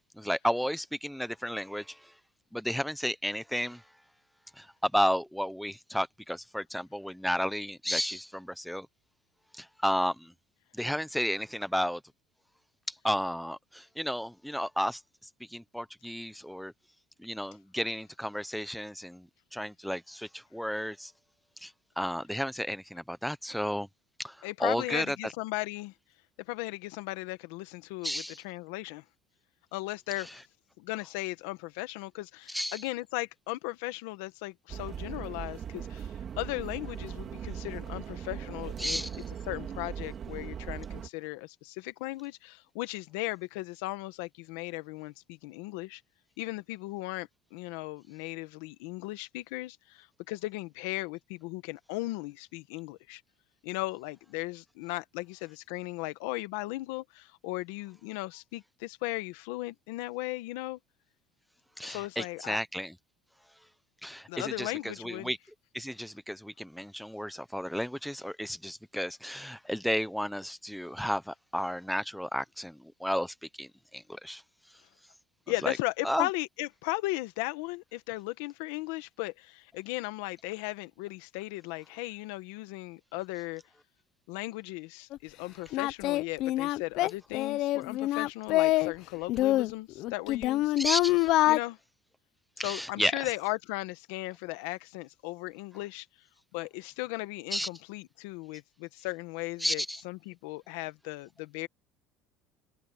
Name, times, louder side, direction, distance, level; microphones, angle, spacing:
voice 1, 0.2-2.0 2.5-3.8 4.6-8.9 9.5-10.3 10.7-12.0 13.0-15.0 15.5-16.7 17.2-21.1 21.6-21.7 22.0-23.9 24.2-25.2 28.0-28.4 32.5-32.8 38.8-39.1 61.8-62.9 64.0-64.7 65.0-65.4 65.7-74.4 75.6-75.7 76.0-76.3 90.8-91.3 92.6-93.1 97.5-97.7 99.6-100.0, equal, ahead, 0.6 m, -32 dB
voice 2, 24.4-25.9 26.5-29.0 29.7-30.4 30.8-39.1 39.5-46.0 46.4-53.2 53.6-60.8 61.8-62.6 64.3-65.3 75.5-83.6 84.3-90.7 91.5-91.8 92.6-96.1 96.5-101.7, left 20 dB, 85° left, 1.4 m, -37 dB
sound 1, 34.7-41.1, right 8 dB, 30° right, 2.3 m, -39 dB
Singing, 85.1-85.2 85.7-88.9 89.3-91.6, left 16 dB, 50° left, 0.6 m, -26 dB
cardioid pair, 170°, 0 cm